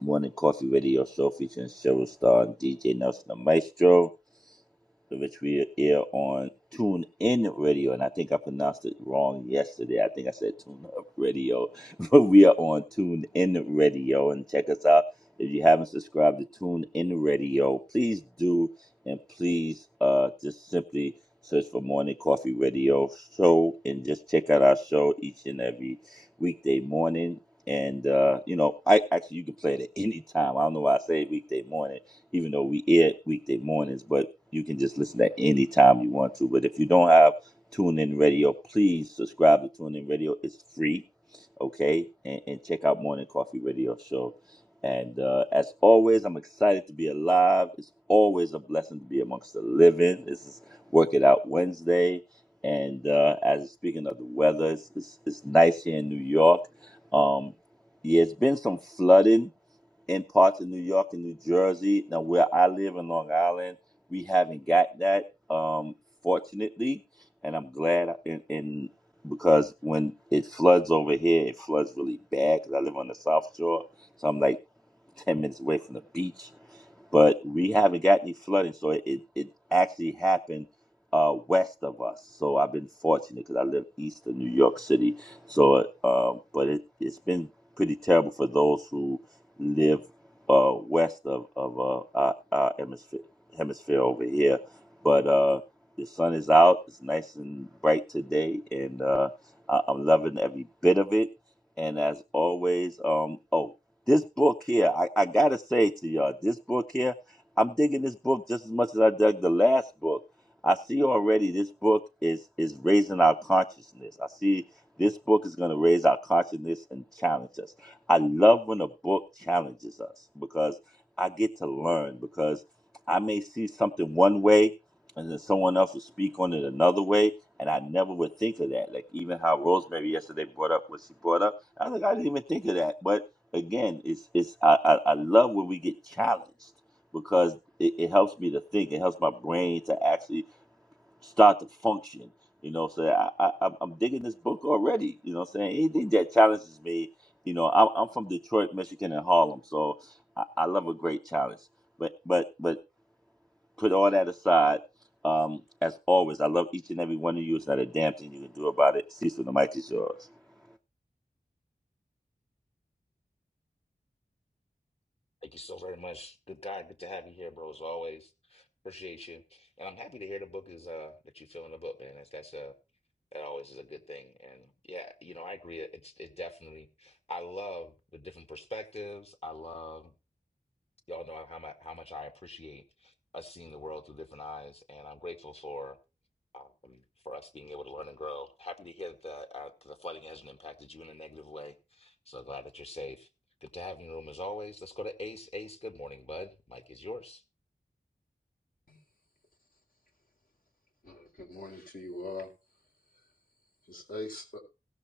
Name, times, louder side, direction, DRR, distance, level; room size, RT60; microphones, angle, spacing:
voice 1, 0.0-4.1 5.1-15.0 15.4-18.7 19.1-21.1 21.4-27.4 27.7-32.0 32.3-34.3 34.5-37.3 37.7-41.0 41.3-44.3 44.8-50.6 50.9-52.2 52.6-57.5 58.0-59.5 60.1-63.7 64.1-65.2 65.5-65.9 66.2-67.0 67.4-68.9 69.2-73.8 74.2-74.6 75.3-76.5 77.1-80.7 81.1-82.1 82.4-87.5 87.8-89.2 89.6-90.0 90.5-93.2 93.5-94.6 95.0-95.6 96.0-96.8 97.0-99.3 99.7-101.3 101.8-103.7 104.1-107.1 107.6-110.2 110.6-113.7 114.0-114.6 115.0-120.1 120.4-120.8 121.2-122.6 123.1-124.7 125.2-127.3 127.6-131.5 131.8-133.2 133.5-136.7 137.1-137.5 137.8-140.4 141.2-141.5 141.8-142.3 142.6-146.6 146.8-147.1 147.5-151.5 152.0-152.8 153.8-154.8 155.2-160.1, equal, 5° left, 4 dB, 0.8 m, -25 dB
voice 2, 165.4-172.7 173.3-180.1 181.1-186.0 186.5-193.3 193.6-197.4, left 1 dB, 40° left, 5 dB, 2.0 m, -42 dB
voice 3, 201.0-202.5 203.9-204.6, left 2 dB, 65° left, 2 dB, 3.9 m, -41 dB
18.0 x 6.5 x 4.4 m, 0.30 s
wide cardioid pair, 55°, 16 cm